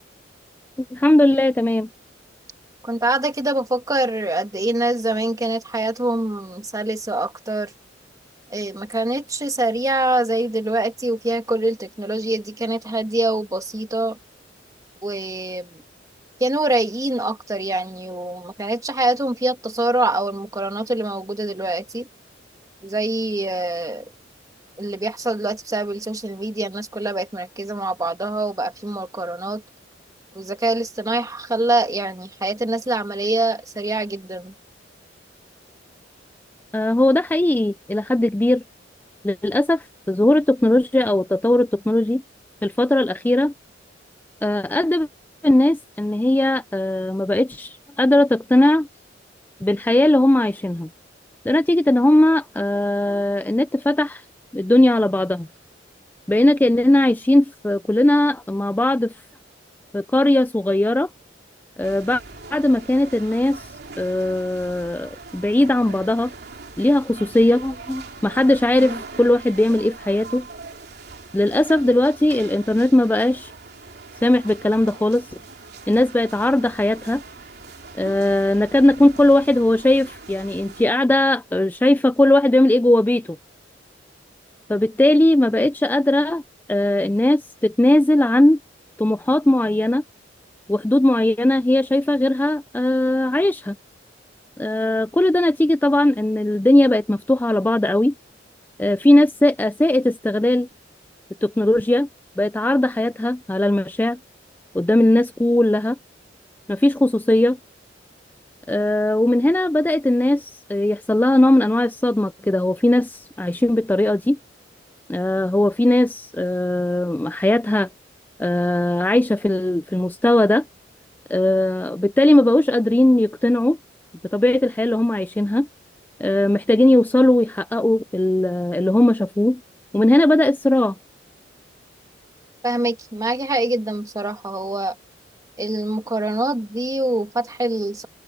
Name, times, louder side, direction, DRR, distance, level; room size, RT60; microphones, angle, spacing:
voice 1, 0.9-1.9 36.7-38.6 39.2-42.2 42.6-43.5 44.4-45.1 45.4-48.9 49.6-50.9 51.5-54.2 54.5-55.5 56.3-59.2 59.9-61.1 61.8-62.2 62.5-63.7 64.0-66.3 66.8-70.5 71.3-73.5 74.2-75.3 75.9-77.2 78.0-83.4 84.7-86.4 86.7-88.6 89.0-90.0 90.7-93.8 94.6-98.1 98.8-100.7 101.4-102.1 102.4-104.2 104.7-106.0 106.7-107.6 108.7-114.4 115.1-117.9 118.4-120.6 121.3-123.8 124.3-125.7 126.2-129.6 129.9-130.9, left 1 dB, 10° left, 0.4 m, -18 dB
voice 2, 2.8-7.7 8.5-14.2 15.0-15.8 16.4-22.1 22.8-24.1 24.8-29.6 30.3-34.5 132.6-134.9 135.6-138.1, right 2 dB, 20° right, 1.5 m, -24 dB
Thailand Chiang Mai market int light calm mellow, 61.8-80.9, right 4 dB, 60° right, 3.2 m, -41 dB
open air
head